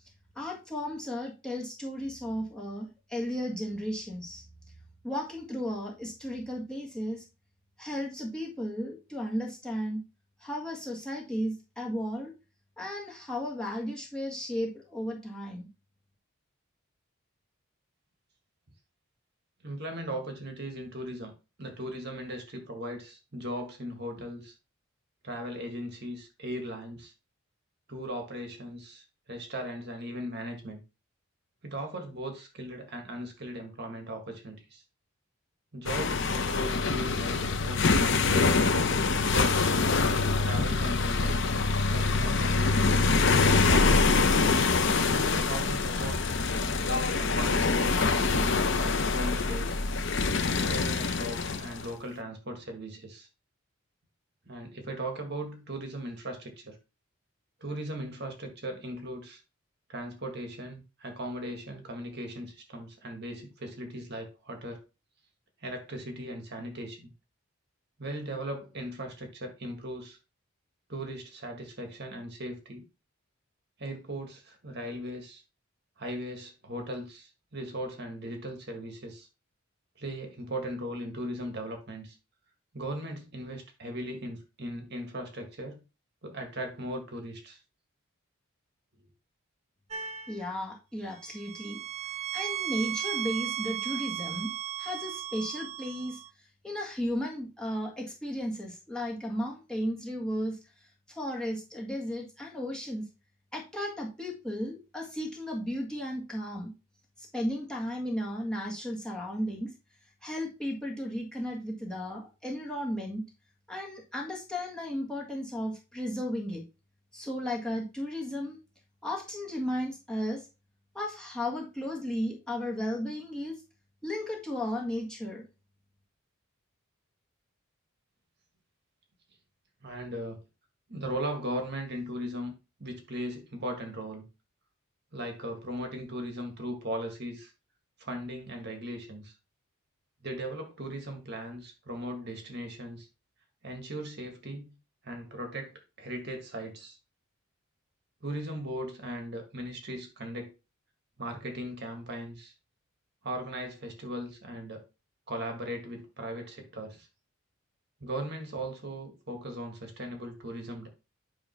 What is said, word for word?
Art forms uh, tell stories of uh, earlier generations. Walking through uh, historical places helps people to understand how our societies evolved and how our values were shaped over time. Employment opportunities in tourism. The tourism industry provides jobs in hotels, travel agencies, airlines, tour operations, restaurants, and even management. It offers both skilled and unskilled employment opportunities. Jobs include tourism business, travel consultants, talking about travel jobs and local transport services. And if I talk about tourism infrastructure, tourism infrastructure includes transportation, accommodation, communication systems, and basic facilities like water, electricity, and sanitation. Well developed infrastructure improves tourist satisfaction and safety. Airports, railways, highways, hotels, resorts, and digital services play an important role in tourism developments. Governments invest heavily in, in infrastructure to attract more tourists. Yeah, you're absolutely. And nature based tourism has a special place in a human uh, experiences like uh, mountains, rivers, forests, deserts, and oceans attract the people uh, seeking a beauty and calm. Spending time in our natural surroundings help people to reconnect with the environment and understand the importance of preserving it. So, like a tourism often reminds us of how closely our well being is linked to our nature. And uh, the role of government in tourism, which plays important role, like uh, promoting tourism through policies, funding, and regulations. They develop tourism plans, promote destinations, ensure safety, and protect heritage sites. Tourism boards and ministries conduct marketing campaigns, organize festivals, and collaborate with private sectors. Governments also focus on sustainable tourism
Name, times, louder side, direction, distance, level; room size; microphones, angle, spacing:
voice 1, 0.4-4.4 5.0-7.2 7.8-10.0 10.4-12.3 12.8-15.7 90.3-91.8 92.3-94.5 94.8-96.2 96.6-100.6 101.1-103.1 103.5-106.7 107.2-109.7 110.2-113.2 113.7-116.6 117.1-118.6 119.0-120.5 120.9-123.6 124.0-125.5, equal, 5° left, 1.7 m, -34 dB
voice 2, 19.6-21.3 21.6-24.5 25.2-27.1 27.9-30.8 31.6-34.8 35.7-38.6 39.3-39.7 40.4-44.2 45.1-46.3 46.8-49.8 50.6-53.3 54.5-56.8 57.6-59.4 59.9-64.8 65.6-67.1 68.0-70.2 70.9-72.8 73.8-75.4 76.0-79.3 80.0-82.2 82.7-85.8 86.2-87.6 129.8-130.4 130.9-132.5 132.8-134.3 135.1-137.5 138.0-139.3 140.2-143.1 143.6-144.7 145.0-147.0 148.2-150.5 151.2-152.5 153.2-154.8 155.3-157.1 158.0-160.9, right 1 dB, 50° right, 1.7 m, -38 dB
sound 1, 35.9-51.9, left 4 dB, 55° left, 0.8 m, -25 dB
sound 2, 89.9-90.4 91.2-96.3, right 12 dB, 30° right, 0.5 m, -36 dB
8.8 x 3.0 x 5.7 m
head